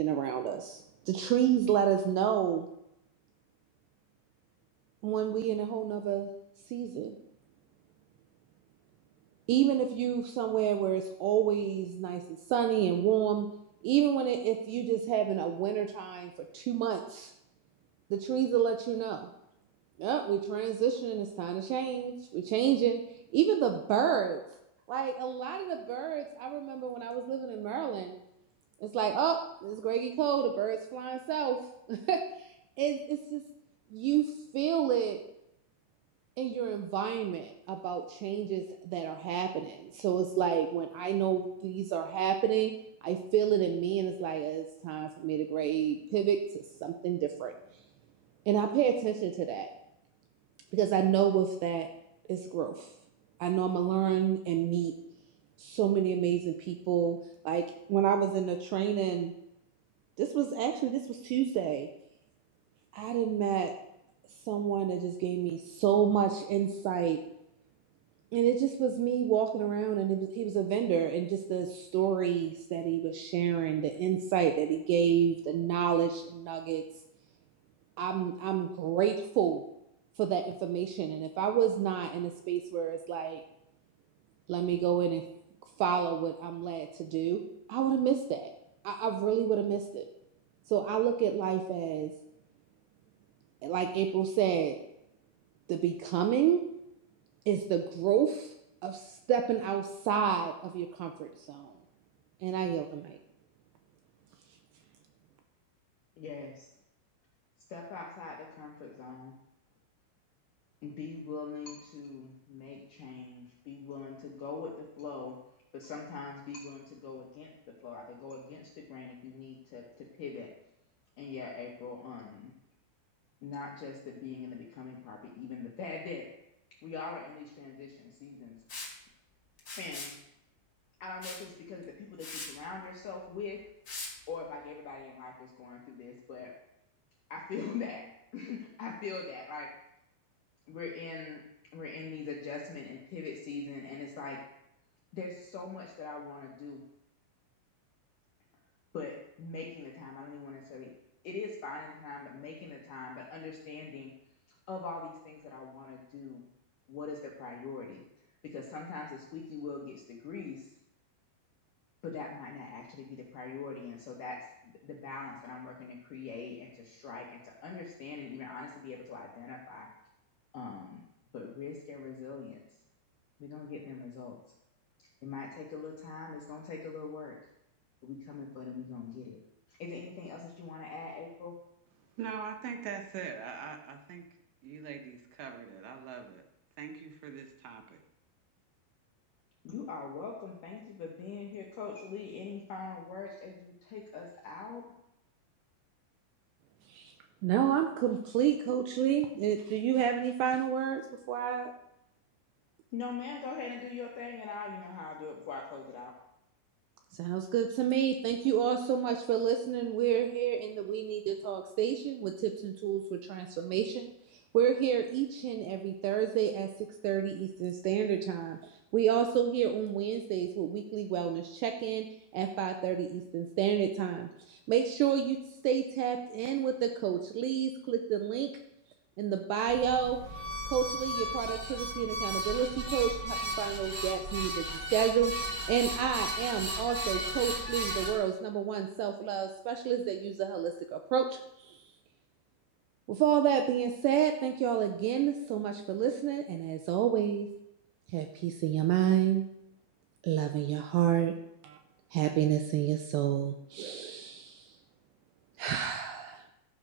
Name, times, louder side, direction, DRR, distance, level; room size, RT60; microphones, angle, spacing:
voice 1, 0.0-2.7 5.0-6.3 6.7-7.2 9.5-12.2 12.5-13.5 13.8-17.3 18.1-19.3 20.0-23.0 23.3-24.4 24.9-28.2 28.8-31.6 31.9-33.4 33.9-35.2 36.4-42.7 43.0-47.5 48.5-49.7 50.7-51.9 52.3-52.9 53.4-54.9 55.6-57.2 57.5-57.6 57.9-59.3 60.2-61.9 62.9-63.7 64.4-67.2 68.3-76.8 78.0-79.6 80.2-83.4 84.5-85.2 85.8-87.4 87.7-88.5 88.8-90.1 90.7-92.1 93.6-94.8 95.7-96.6 97.5-98.5 98.8-101.7 102.4-103.2 196.9-197.1 197.4-201.7 207.1-222.1 222.3-225.4 225.6-228.5 229.2-230.4 230.7-241.3 241.6-241.8 243.1-247.5 248.1-249.4 250.2-251.3 251.6-251.8 252.1-254.7 255.6-256.4, right 10 dB, 90° right, 5 dB, 2.5 m, -29 dB
voice 2, 106.2-106.7 107.7-109.4 110.8-115.4 115.7-117.5 117.8-120.5 121.2-122.5 123.4-126.3 126.8-128.6 129.7-130.1 131.0-133.6 134.3-136.5 137.3-139.7 140.7-144.4 145.1-146.8 148.9-150.9 151.2-154.1 154.7-156.4 156.9-158.0 158.4-160.7 162.0-169.9 170.5-171.0 171.3-172.6 173.4-174.4 175.2-177.4 178.0-179.4 179.8-181.5 189.6-194.8 202.9-206.1, left 5 dB, 80° left, -1 dB, 1.9 m, -42 dB
Liquid, 128.7-128.9 129.6-130.1 131.2-131.4 131.8-131.9 132.2-132.5 133.8-134.1, left 3 dB, 35° left, 1.9 m, -41 dB
voice 3, 182.2-184.2 184.6-186.4 186.8-188.0, right 7 dB, 75° right, 4 dB, 3.0 m, -42 dB
sound 1, 229.7-238.1, equal, 50° right, 0.7 m, -35 dB
13.5 x 6.6 x 5.2 m, 0.80 s
omnidirectional pair, 5.6 m